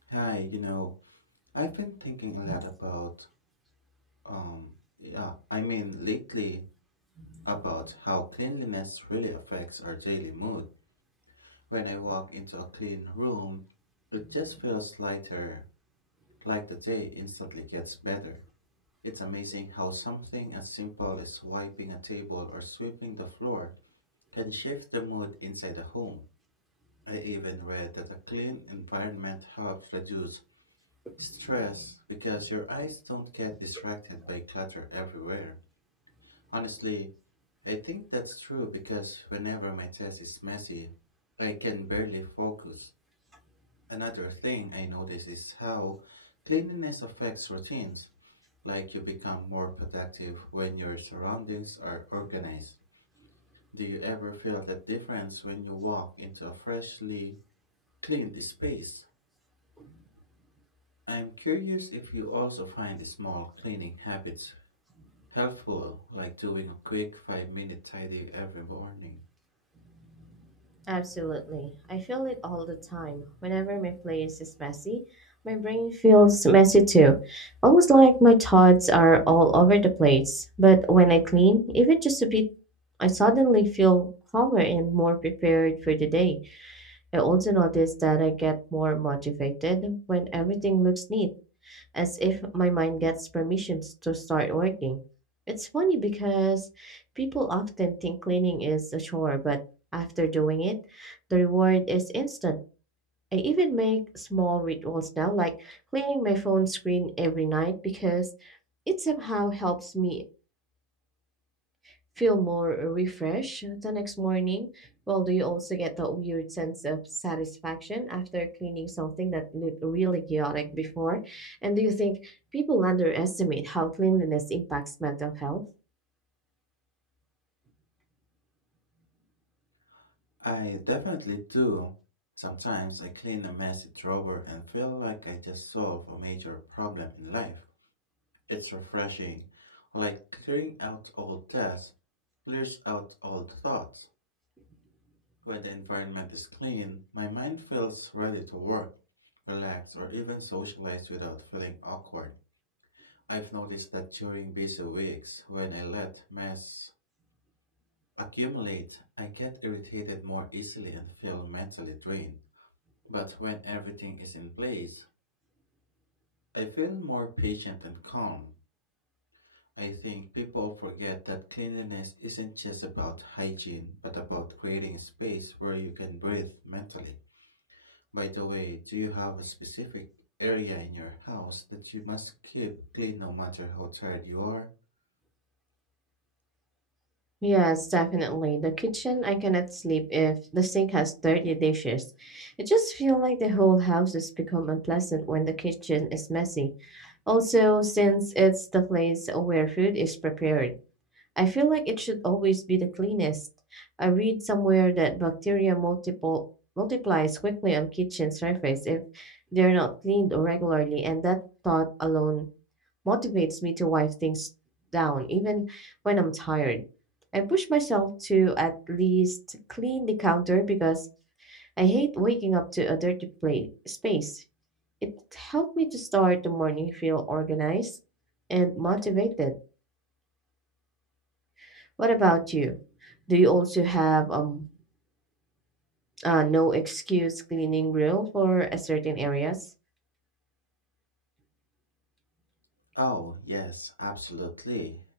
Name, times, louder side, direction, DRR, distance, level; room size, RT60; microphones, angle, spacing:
voice 1, 0.1-1.2 1.5-3.3 4.2-4.7 5.0-6.6 7.4-10.7 11.4-13.6 14.1-15.6 16.4-18.4 19.1-23.7 24.3-26.2 27.1-30.4 31.2-35.5 36.2-37.1 37.6-40.9 41.4-42.9 43.9-48.3 48.6-52.7 53.7-57.3 58.0-59.1 61.1-64.6 65.3-69.2 129.9-130.0 130.4-131.9 132.4-137.6 138.5-141.9 142.5-144.1 145.5-148.9 149.5-152.3 153.0-156.9 158.2-162.7 163.1-165.0 166.5-168.5 169.5-180.0 180.4-184.7 242.9-245.0, left 1 dB, 85° left, 4 dB, 0.5 m, -34 dB
voice 2, 7.2-7.9 14.2-14.6 31.7-31.9 70.2-70.3 70.9-75.0 75.4-82.4 83.0-84.1 84.3-91.3 91.7-95.0 95.6-99.6 99.9-102.6 103.3-108.2 109.0-110.2 112.2-114.7 115.1-125.6 187.4-200.7 201.4-203.4 203.7-206.4 206.8-211.4 211.6-212.5 213.1-214.5 214.9-216.8 217.3-219.4 219.7-221.0 221.5-223.2 223.4-224.4 225.3-227.9 228.5-229.5 231.7-232.8 233.3-234.6 236.2-239.6, right 2 dB, 10° right, 3 dB, 0.6 m, -25 dB
2.3 x 2.3 x 3.1 m, 0.32 s
figure-of-eight pair, 90°, 0 cm